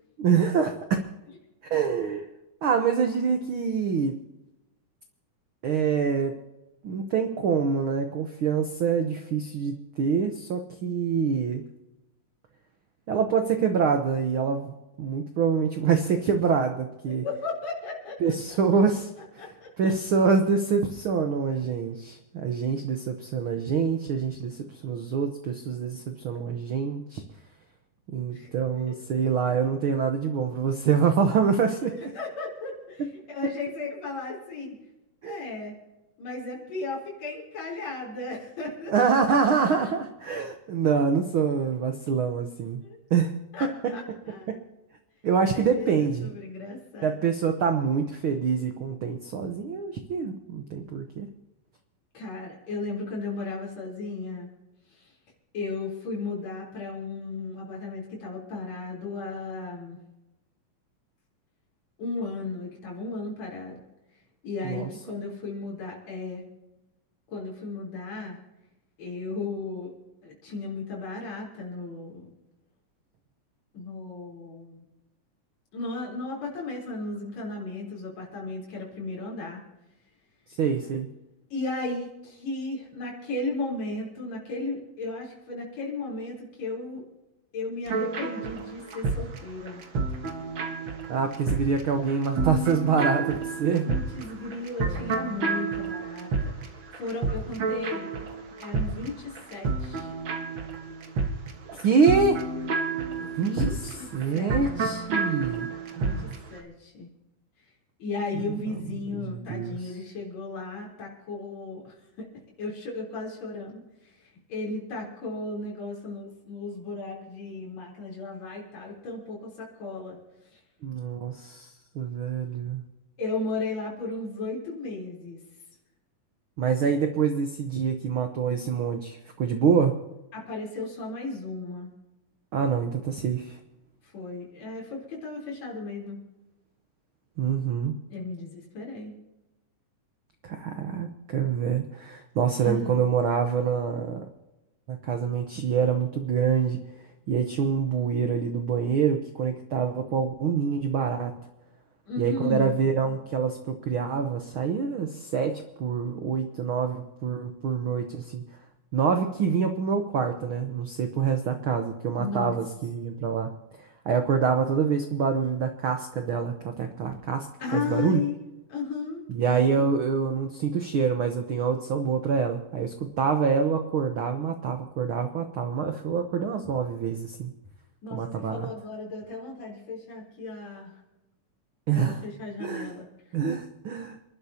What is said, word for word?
Ah, mas eu diria que é, não tem como, né? Confiança é difícil de ter, só que ela pode ser quebrada e ela muito provavelmente vai ser quebrada, porque pessoas, pessoas decepcionam a gente. A gente decepciona a gente, a gente decepciona os outros, pessoas decepcionam a gente. Então, sei lá, eu não tenho nada de bom pra você, vou falar pra você. Eu achei que você ia falar assim, é, mas é pior ficar encalhada. Não, não sou vacilão assim. Eu acho que É depende. super Se a engraçado. pessoa tá muito feliz e contente sozinha, eu acho que não tem porquê. Cara, eu lembro quando eu morava sozinha, eu fui mudar para um apartamento que estava parado há um ano, que estava um ano parado. E aí, Nossa. quando eu fui mudar, é, quando eu fui mudar, eu tinha muita barata no, no, no, no apartamento, né, nos encanamentos do apartamento, que era o primeiro andar. Sei, sei. E aí que naquele momento, naquele, eu acho que foi naquele momento que eu, eu me arrependi de ser solteira. Ah, porque você queria que alguém matasse as baratas pra você? Putz, grila, tinha muita barata. Foram, eu contei, eram vinte e sete. Que? Vinte e sete. vinte e sete. E aí o Pelo amor de vizinho, tadinho, ele Deus. chegou lá, tacou. Eu, cho- eu quase chorando. Ele tacou o negócio nos, nos buracos de máquina de lavar e tal, e tampou com a sacola. Nossa, velho. Eu morei lá por uns oito meses. Mas aí depois desse dia que matou esse monte, ficou de boa? Apareceu só mais uma. Ah, não, então tá safe. Foi. É, foi porque tava fechado mesmo. Uhum. Eu me desesperei. Caraca, velho. Nossa, eu lembro quando eu morava na, na casa da minha tia, era muito grande. E aí tinha um bueiro ali do banheiro que conectava com algum ninho de barata. E aí quando era Uhum. verão que elas procriavam, saía sete por oito, nove por, por noite, assim. Nove que vinha pro meu quarto, né? Não sei pro resto da casa, porque eu matava as que Nossa. vinham pra lá. Aí eu acordava toda vez com o barulho da casca dela, que ela tem aquela casca que faz Ai. barulho. Aham. E aí eu, eu não sinto o cheiro, mas eu tenho audição boa pra ela. Aí eu escutava ela, eu acordava e matava, acordava e matava. Mas eu acordei umas nove vezes, assim, pra Nossa, matar você falou barata. agora, deu até vontade de fechar aqui a. Fechar a janela.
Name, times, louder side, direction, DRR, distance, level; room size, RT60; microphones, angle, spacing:
voice 1, 0.2-1.0 1.7-2.3 2.6-4.2 5.6-6.4 6.8-11.6 13.1-17.2 18.2-19.5 19.8-27.2 28.1-32.1 35.2-35.4 38.9-42.8 43.1-43.3 43.8-43.9 45.2-46.3 47.0-51.3 64.6-64.9 80.6-81.1 91.1-93.9 101.8-102.4 103.4-103.6 104.1-105.7 106.0-106.3 108.3-108.5 109.1-109.8 120.8-122.8 126.6-130.0 132.5-133.5 137.4-138.0 140.4-144.3 144.9-146.8 147.3-151.3 152.2-158.4 158.9-163.5 164.0-167.5 167.7-168.2 169.3-177.5 178.1-178.7 181.9-182.2 182.6-182.9 183.3-184.2, right 6 dB, 85° right, 6 dB, 1.1 m, -26 dB
voice 2, 17.2-18.2 18.5-18.6 19.4-19.7 28.3-28.5 31.8-34.8 35.2-35.8 36.2-38.9 42.8-43.0 43.5-44.6 45.5-47.2 52.1-54.5 54.9-55.0 55.5-60.0 62.0-63.8 64.4-66.4 67.3-68.4 69.0-69.9 70.2-72.3 73.7-74.8 75.7-79.6 81.5-87.0 87.5-89.8 93.8-96.5 97.0-98.1 98.6-100.1 103.2-104.1 104.3-104.7 105.2-105.4 106.0-107.1 108.0-112.3 112.6-120.2 120.5-120.6 123.2-125.4 130.3-131.9 134.0-136.2 138.1-139.2 142.6-143.0 152.1-152.7 162.2-162.5 167.6-168.4 168.7-169.2 178.0-181.0 181.9-183.1, left 3 dB, 55° left, -4 dB, 5.0 m, -35 dB
sound 1, 87.9-106.5, right 3 dB, 50° right, 1.7 m, -30 dB
28.0 x 11.5 x 2.9 m, 0.99 s
omnidirectional pair, 3.8 m